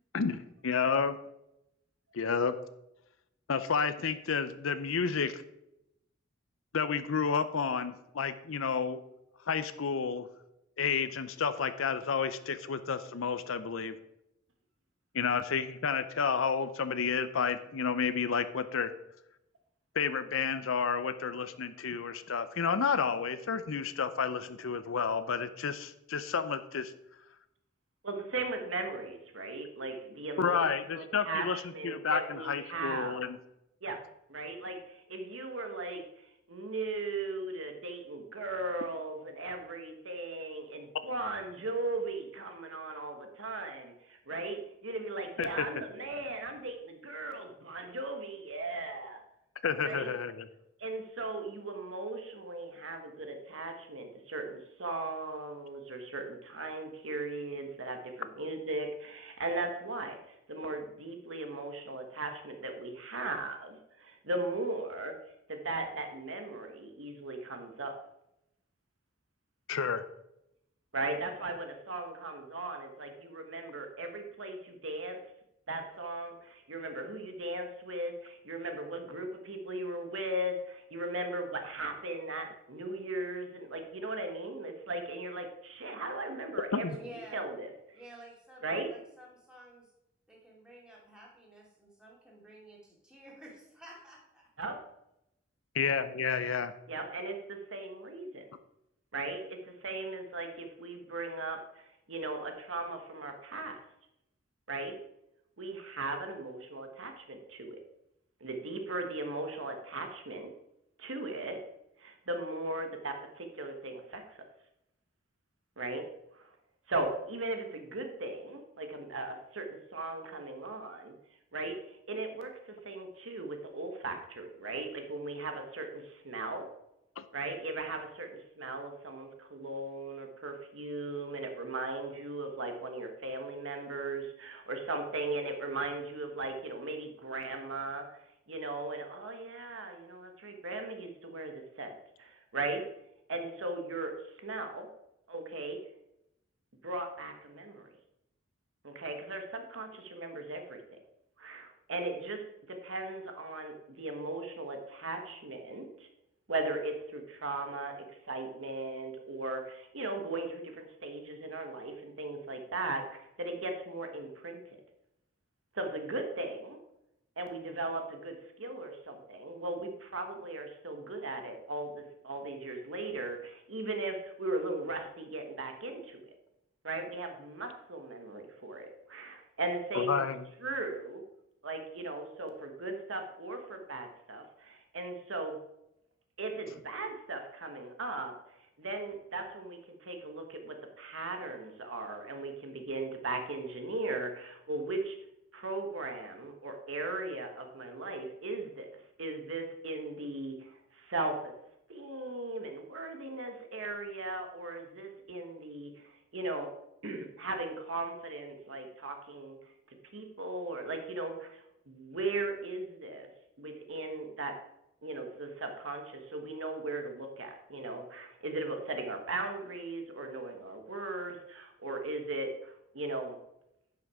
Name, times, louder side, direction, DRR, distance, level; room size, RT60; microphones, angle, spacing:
voice 1, 0.1-1.2 2.1-2.6 3.5-5.4 6.7-9.0 9.5-10.3 10.8-14.0 15.1-18.9 20.0-26.9 30.4-33.4 45.4-45.6 49.6-50.5 69.7-70.0 86.7-87.0 95.7-96.7 127.2-127.3 179.9-180.5, left 6 dB, 90° left, 12 dB, 0.6 m, -31 dB
voice 2, 28.0-33.2 33.8-34.0 34.3-49.2 49.8-50.1 50.8-60.2 60.5-65.1 65.5-67.9 70.9-75.2 75.7-87.7 88.6-88.9 94.6-94.8 96.9-98.4 99.1-103.8 104.7-105.0 105.6-107.8 108.4-110.5 111.0-111.6 112.0-114.4 115.8-116.0 116.3-116.5 116.9-121.1 121.5-126.7 127.3-141.9 142.2-142.8 143.3-144.1 144.4-144.9 145.3-145.8 146.8-147.9 148.8-150.8 151.4-152.4 152.7-156.1 156.5-164.6 165.7-166.8 167.4-176.3 176.8-180.2 180.6-181.2 181.6-185.6 186.4-195.2 195.5-198.9 199.2-201.5 201.9-206.7 207.0-209.6 209.9-213.3 213.6-214.5 215.0-223.4, right 2 dB, 75° right, 5 dB, 1.3 m, -38 dB
voice 3, 87.0-87.4 87.9-89.9 90.3-94.5, right 1 dB, 5° right, -4 dB, 2.7 m, -52 dB
10.5 x 6.0 x 4.8 m, 0.83 s
head